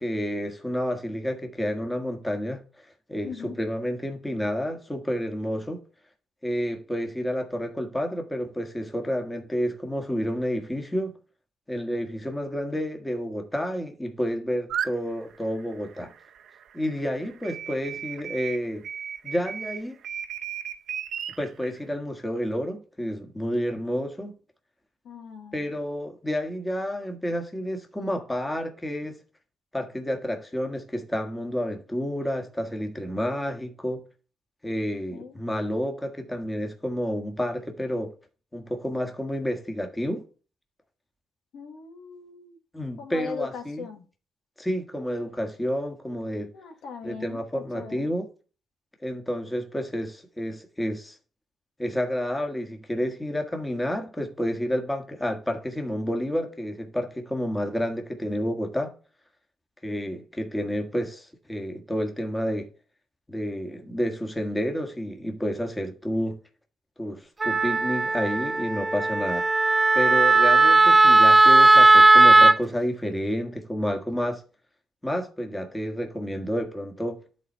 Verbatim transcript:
que es una basílica que queda en una montaña eh, Ujú. supremamente empinada, súper hermoso. Eh, puedes ir a la Torre Colpatrio, pero pues eso realmente es como subir a un edificio, el edificio más grande de Bogotá y, y puedes ver todo, todo Bogotá. Y de ahí pues puedes ir, eh, ya de ahí pues puedes ir al Museo del Oro, que es muy hermoso. Ah, Pero de ahí ya empiezas a ir es como a parques, parques de atracciones, que está Mundo Aventura, está Salitre Mágico, eh, ok. Maloca, que también es como un parque, pero un poco más como investigativo. Mm, Mm, como de Pero así, educación. sí, como educación, como de, Ah, está de bien, tema está chévere. formativo. Entonces, pues es, es, es, es agradable. Y si quieres ir a caminar, pues puedes ir al, banque- al Parque Simón Bolívar, que es el parque como más grande que tiene Bogotá, que, que tiene pues eh, todo el tema de, de, de sus senderos y, y puedes hacer tu, tus, tu picnic ahí y no pasa nada. Pero realmente si ya quieres hacer como otra cosa diferente, como algo más, más, pues ya te recomiendo de pronto.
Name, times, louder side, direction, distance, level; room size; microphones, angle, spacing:
voice 1, 0.0-2.6 3.1-5.8 6.4-11.1 11.7-16.1 16.7-18.9 19.2-20.0 21.4-24.3 25.5-29.2 29.7-34.0 34.6-38.1 38.5-40.2 42.7-43.9 44.6-46.5 47.0-48.3 49.0-51.2 51.8-58.9 59.8-62.7 63.3-66.4 67.0-69.5 69.9-74.4 75.0-77.2, equal, 10° left, 1.6 m, -30 dB
voice 2, 3.2-3.6 25.0-25.8 34.9-35.4 41.5-42.6 43.0-44.0 46.5-48.1, left 5 dB, 75° left, 1.7 m, -39 dB
sound 1, 14.7-14.9 15.6-18.6 18.8-21.7, right 9 dB, 70° right, 0.7 m, -34 dB
Wind instrument woodwind instrument, 67.4-72.6, right 2 dB, 20° right, 0.5 m, -16 dB
10.5 x 4.2 x 4.5 m
cardioid pair, 90°, 0 cm